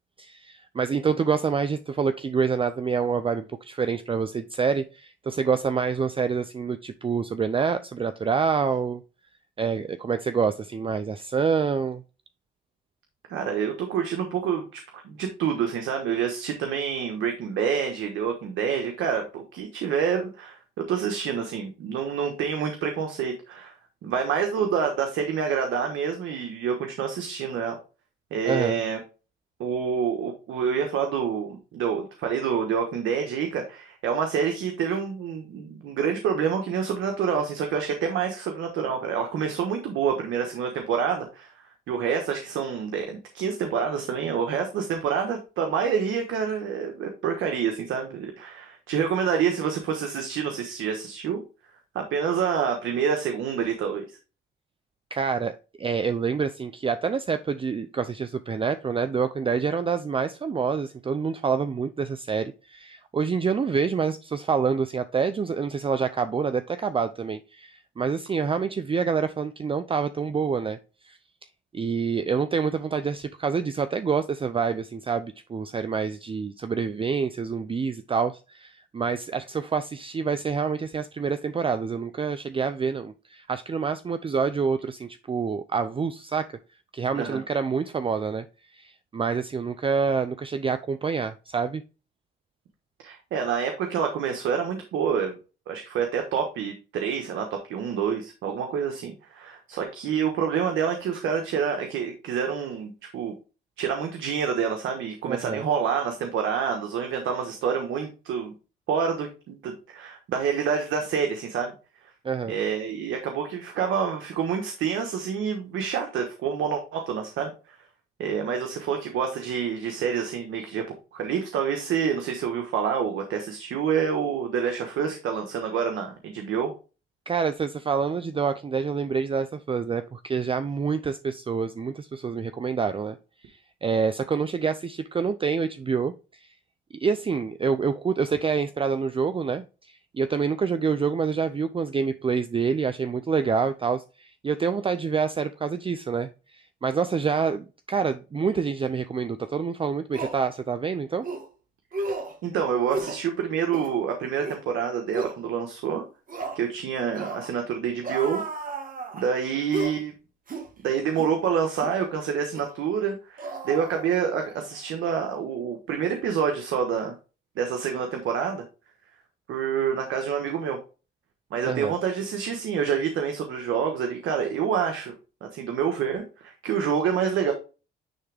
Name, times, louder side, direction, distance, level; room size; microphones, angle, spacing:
voice 1, 0.2-9.0 9.6-12.0 28.5-28.8 55.1-70.8 71.0-71.2 71.7-86.6 86.9-88.5 88.7-91.8 105.3-105.6 112.2-112.6 127.3-133.2 133.4-136.1 136.4-136.5 136.9-151.3 171.7-171.9, right 5 dB, 25° right, 0.5 m, -27 dB
voice 2, 13.3-20.6 20.9-23.8 24.0-27.8 28.3-29.0 29.6-51.4 51.9-54.2 87.1-87.4 93.0-95.4 95.7-103.3 103.8-108.5 108.9-111.7 112.4-117.7 118.2-120.8 121.1-126.7 152.4-156.0 156.5-158.4 159.1-160.1 160.8-167.1 167.6-168.6 169.5-170.8 171.5-175.1 175.4-177.5, right 7 dB, 85° right, 1.3 m, -27 dB
sound 1, 149.4-149.5 150.1-150.4 151.2-151.5 151.9-152.4 152.9-153.2 153.7-154.0 154.4-154.6 155.1-155.4 156.3-156.6 157.1-157.5 158.0-159.3 159.7-160.0 160.5-160.7 161.2-161.3 161.8-162.0 162.5-162.7 163.4-164.4 164.7-164.9, right 3 dB, 45° right, 1.6 m, -33 dB
10.0 x 3.5 x 3.4 m
cardioid pair, 90°, 20 cm